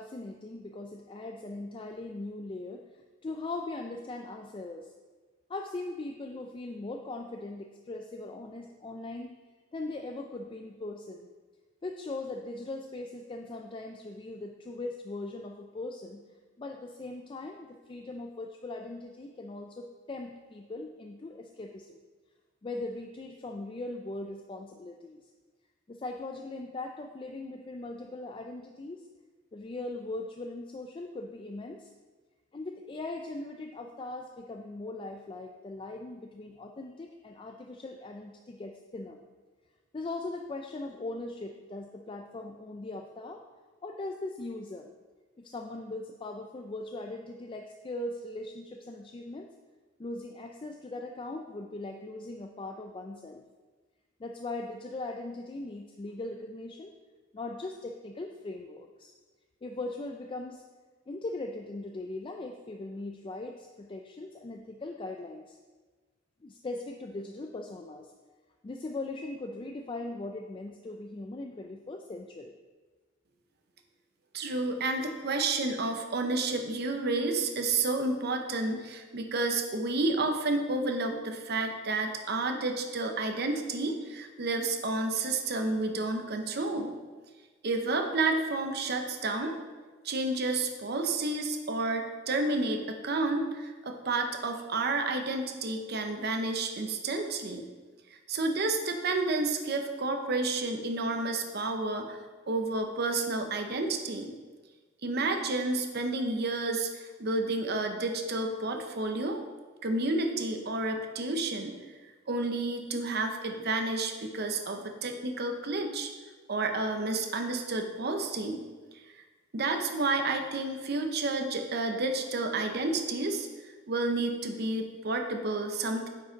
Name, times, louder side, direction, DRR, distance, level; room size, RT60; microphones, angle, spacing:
voice 1, 0.0-4.9 5.5-9.3 9.7-11.3 11.8-16.2 16.6-22.0 22.6-25.2 25.9-29.0 29.5-31.9 32.5-39.2 39.9-43.4 43.8-44.9 45.4-49.5 50.0-53.4 54.2-56.9 57.3-59.1 59.6-60.6 61.1-65.6 66.4-68.1 68.6-72.6, left 2 dB, 25° left, 3 dB, 0.4 m, -40 dB
voice 2, 74.3-86.9 87.6-89.6 90.0-97.6 98.1-102.2 102.5-104.3 105.0-109.4 109.8-111.8 112.3-116.1 116.5-118.6 119.1-119.2 119.5-126.1, right 2 dB, 55° right, 4 dB, 0.8 m, -30 dB
9.5 x 4.7 x 4.0 m, 1.4 s
head